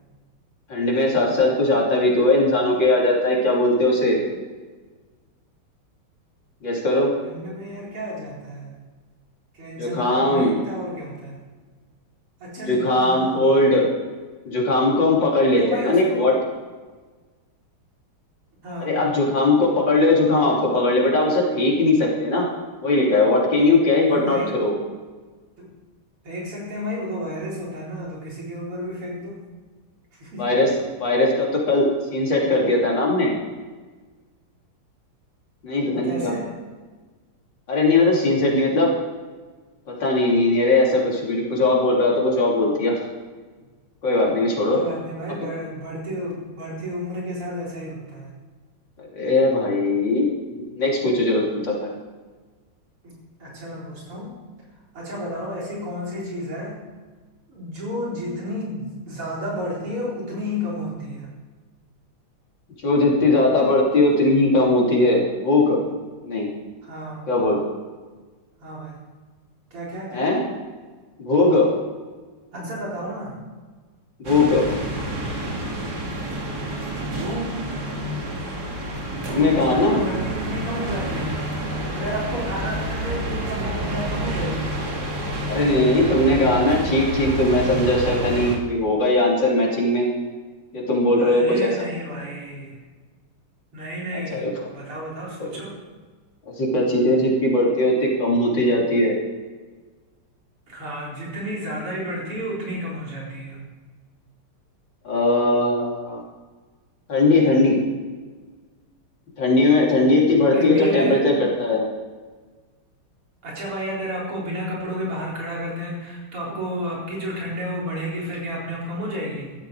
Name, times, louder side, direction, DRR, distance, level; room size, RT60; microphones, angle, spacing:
voice 1, 0.7-4.2 6.6-7.1 9.8-10.6 12.7-13.9 14.5-16.3 18.8-22.5 22.8-24.7 30.4-30.7 31.0-33.3 35.6-36.3 37.7-38.9 39.9-43.0 44.0-44.8 49.0-51.9 62.8-65.8 66.2-66.5 67.3-67.7 70.1-70.4 71.2-71.8 74.2-74.7 79.3-80.0 85.5-90.1 90.7-91.9 94.3-94.5 95.4-95.6 96.6-99.2 105.0-106.2 107.1-107.8 109.4-111.8, left 2 dB, 55° left, -3 dB, 3.8 m, -19 dB
voice 2, 7.2-8.7 9.5-11.4 12.4-13.6 15.6-16.3 18.6-19.0 24.1-24.6 25.6-25.7 26.2-29.4 30.2-30.5 36.0-36.5 44.7-48.3 53.0-54.4 54.9-56.8 57.5-61.3 66.8-67.3 68.6-69.0 69.7-70.3 72.5-73.4 77.1-77.6 79.0-81.4 82.0-84.8 91.2-92.8 93.7-94.5 94.7-95.7 100.7-103.6 110.5-111.3 113.4-119.5, equal, 85° right, -4 dB, 5.3 m, -31 dB
sound 1, 74.2-88.6, right 1 dB, 45° right, 2.9 m, -29 dB
15.0 x 13.0 x 4.8 m, 1.4 s
omnidirectional pair, 2.4 m